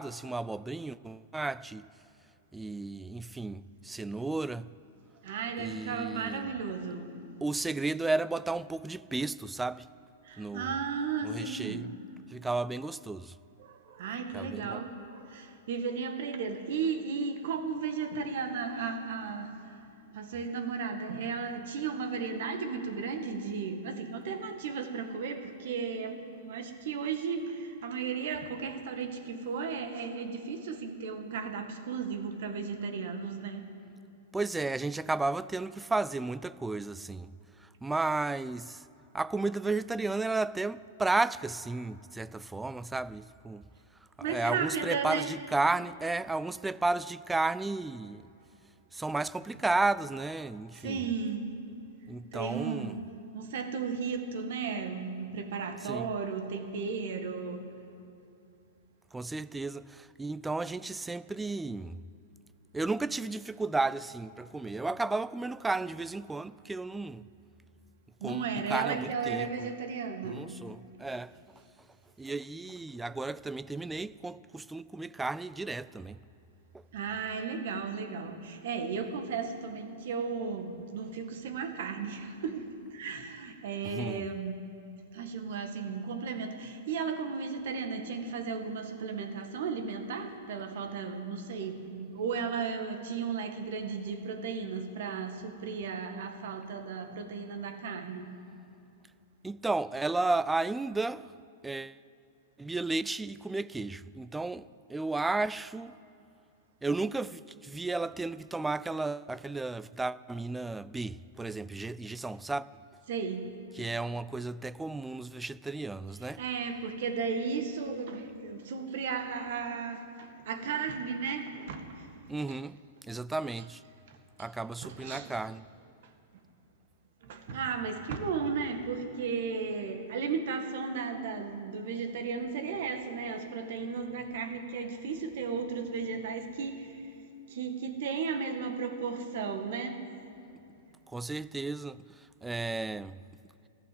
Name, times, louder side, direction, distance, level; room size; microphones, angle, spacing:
voice 1, 0.0-1.9 2.5-4.7 5.6-6.5 7.4-9.9 10.4-10.7 11.2-11.9 12.3-13.3 14.3-14.8 34.3-37.3 37.6-38.9 39.1-43.6 44.2-48.3 48.9-51.0 52.1-53.0 55.8-56.1 59.1-62.0 62.7-67.3 68.2-69.7 70.2-71.3 72.2-76.2 83.8-84.3 99.4-101.3 101.6-102.0 102.6-105.9 106.8-112.7 113.7-116.4 122.3-122.8 123.1-123.8 124.4-125.7 141.1-142.0 142.4-143.2, right 3 dB, 5° right, 0.3 m, -33 dB
voice 2, 5.2-7.1 10.3-11.8 13.6-19.8 20.1-33.6 44.2-45.3 50.8-51.5 52.3-53.0 53.3-57.6 68.2-70.6 76.9-84.6 85.1-98.3 113.1-113.5 116.2-122.1 122.5-122.6 124.4-124.5 124.8-125.3 127.2-137.0 137.5-140.0, right 5 dB, 65° right, 1.8 m, -35 dB
15.0 x 11.5 x 7.8 m
hypercardioid pair, 140°, 0 cm